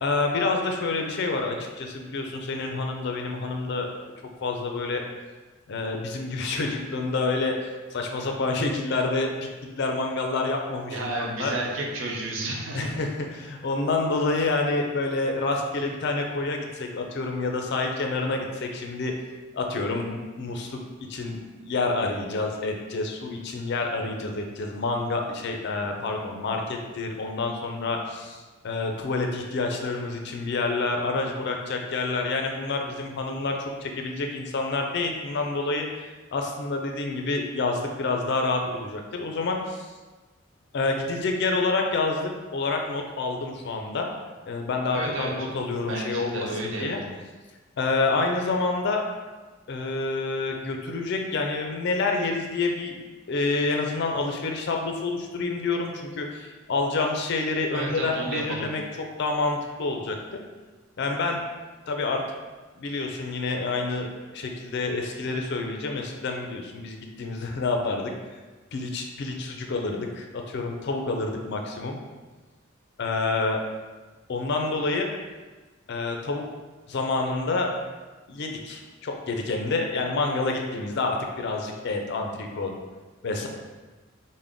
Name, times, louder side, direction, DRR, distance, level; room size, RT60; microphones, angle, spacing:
voice 1, 0.0-4.1 4.4-5.0 5.7-9.5 9.8-11.5 12.7-19.1 19.5-20.8 21.1-35.9 36.3-39.9 40.7-44.1 44.5-47.0 47.8-49.0 49.7-58.8 59.2-60.2 61.0-61.4 61.9-62.2 62.8-68.1 68.7-72.0 73.0-73.6 74.3-75.1 75.9-76.4 76.9-77.7 78.3-82.7 83.2-83.5, left 3 dB, 55° left, 3 dB, 0.4 m, -28 dB
voice 2, 10.9-12.9 44.9-45.3 45.7-47.1 57.7-58.7, right 2 dB, 70° right, -1 dB, 0.6 m, -31 dB
3.6 x 2.1 x 3.5 m, 1.3 s
head